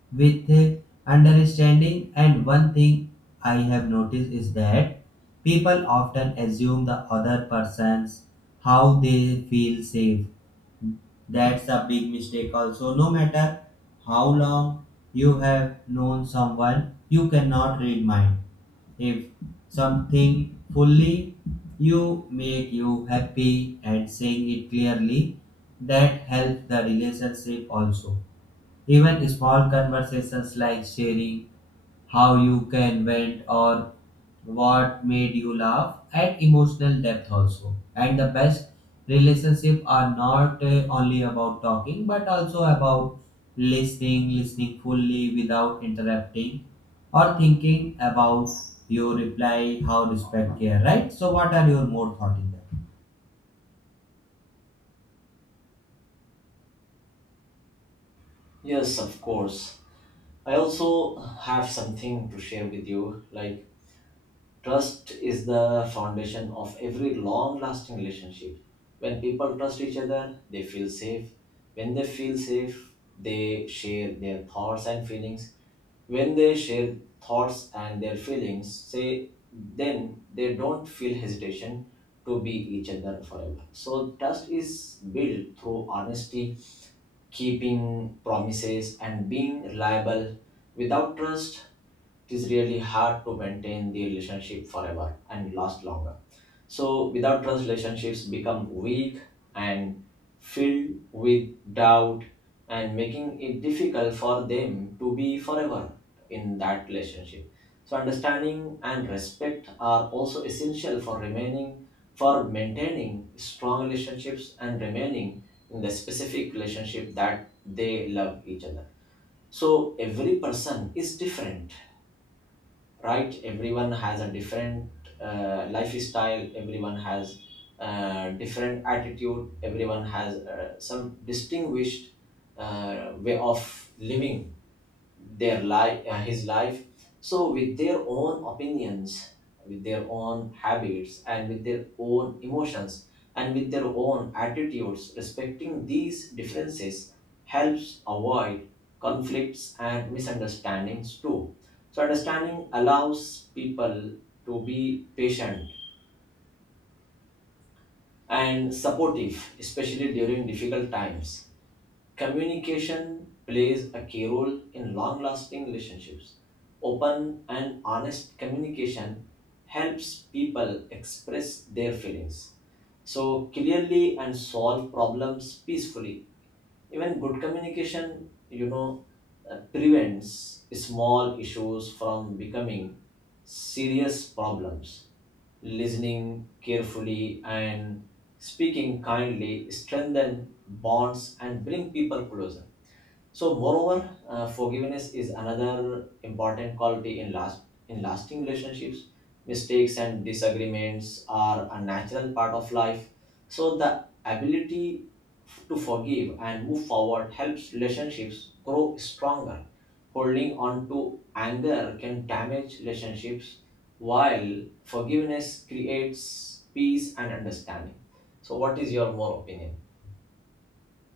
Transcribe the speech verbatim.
with uh, understanding. And one thing I have noticed is that people often assume the other person's how they feel safe. That's a big mistake also. No matter how long you have known someone, you cannot read mind. If something fully you make you happy and saying it clearly, that helps the relationship also. Even small conversations like sharing how you can vent or what made you laugh add emotional depth also. And the best relationships are not uh, only about talking but also about listening, listening fully without interrupting or thinking about your reply, how respect care, right? So, what are your more thought in that? Yes, of course. I also have something to share with you. Like, trust is the foundation of every long lasting relationship. When people trust each other, they feel safe. When they feel safe, they share their thoughts and feelings. When they share thoughts and their feelings, say then they don't feel hesitation to be each other forever. So trust is built through honesty, keeping promises, and being reliable. Without trust, it is really hard to maintain the relationship forever and last longer. So without trust, relationships become weak and filled with doubt, and making it difficult for them to be forever in that relationship. So understanding and respect are also essential for remaining for maintaining strong relationships and remaining in the specific relationship that they love each other. So every person is different, right? Everyone has a different uh, lifestyle, everyone has uh, different attitude, everyone has uh, some distinguished uh, way of living their life, uh, his life. So with their own opinions, with their own habits, and with their own emotions, and with their own attitudes, respecting these differences helps avoid conflicts and misunderstandings too. So understanding allows people to be patient and supportive, especially during difficult times. Communication plays a key role in long lasting relationships. Open and honest communication helps people express their feelings so clearly and solve problems peacefully. Even good communication, you know, uh, prevents small issues from becoming serious problems. Listening carefully and speaking kindly strengthen bonds and bring people closer. So, moreover, uh, forgiveness is another important quality in last in lasting relationships. Mistakes and disagreements are a natural part of life. So, the ability to forgive and move forward helps relationships grow stronger. Holding on to anger can damage relationships, while forgiveness creates peace and understanding. So, what is your more opinion?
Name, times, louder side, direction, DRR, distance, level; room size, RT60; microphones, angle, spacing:
voice 1, 0.1-0.8 1.1-3.0 3.4-4.9 5.4-8.1 8.6-10.2 10.8-10.9 11.3-13.6 14.1-14.8 15.1-16.8 17.1-18.4 19.0-19.2 19.7-20.4 20.7-21.3 21.8-25.3 25.8-28.2 28.9-31.4 32.1-33.9 34.4-38.6 39.1-43.1 43.6-46.6 47.1-52.6, left 1 dB, 40° left, -1 dB, 0.4 m, -21 dB
voice 2, 58.6-59.7 60.4-63.5 64.6-68.5 69.0-71.2 71.8-72.8 73.1-75.4 76.1-77.0 77.2-79.2 79.5-81.8 82.3-86.8 87.3-90.3 90.8-91.6 92.3-96.1 96.7-99.2 99.5-99.9 100.4-102.2 102.7-105.9 106.3-107.4 107.9-111.8 112.2-115.3 115.7-117.4 117.6-118.8 119.5-121.8 123.0-124.9 125.1-132.0 132.6-134.4 135.2-136.8 137.2-139.3 139.6-143.0 143.3-147.0 147.5-148.6 149.0-151.4 151.9-154.1 154.5-155.9 158.3-161.4 162.2-166.1 166.8-169.2 169.7-172.5 173.1-176.2 176.9-178.2 178.5-178.9 179.4-182.9 183.5-185.0 185.6-188.0 188.4-192.6 193.3-197.5 197.9-199.0 199.5-203.0 203.5-204.0 204.2-205.0 205.5-209.6 210.1-213.5 214.0-217.9 218.4-219.7, left 1 dB, 5° left, -4 dB, 0.9 m, -28 dB
3.0 x 2.2 x 2.2 m, 0.33 s
head